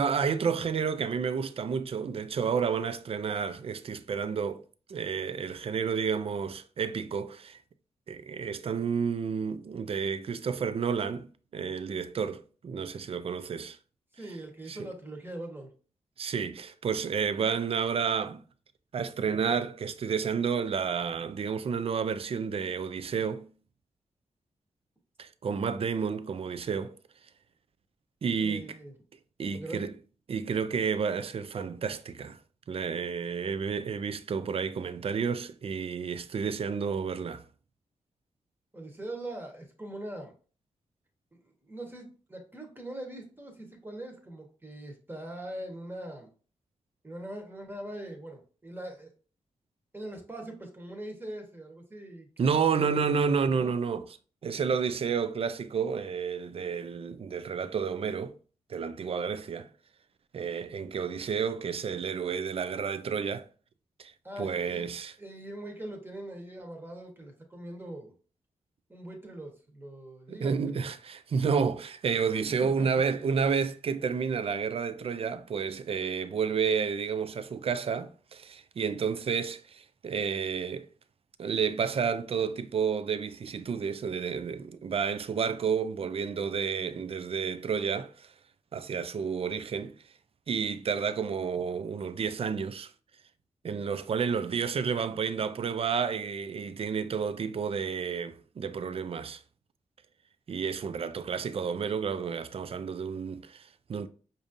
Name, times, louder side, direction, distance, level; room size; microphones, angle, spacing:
voice 1, 0.0-4.6 4.9-7.6 8.1-11.3 11.5-13.8 14.7-14.8 16.2-18.4 18.9-23.5 25.2-27.0 28.2-28.8 29.4-29.9 30.3-32.4 32.7-37.4 52.4-54.0 54.4-58.4 58.7-59.7 60.3-63.5 64.0-64.1 64.4-65.1 70.3-80.9 81.4-88.3 88.7-89.9 90.5-92.9 93.6-99.4 100.5-104.1, right 6 dB, 50° right, 0.4 m, -30 dB
voice 2, 14.2-15.7 28.4-28.9 29.5-29.8 38.7-40.3 41.3-46.3 47.0-49.1 49.9-53.1 53.6-53.7 64.2-64.9 65.2-68.1 68.9-70.9 72.5-73.0, right 1 dB, 15° right, 1.2 m, -42 dB
5.0 x 2.6 x 2.6 m
cardioid pair, 60°, 13 cm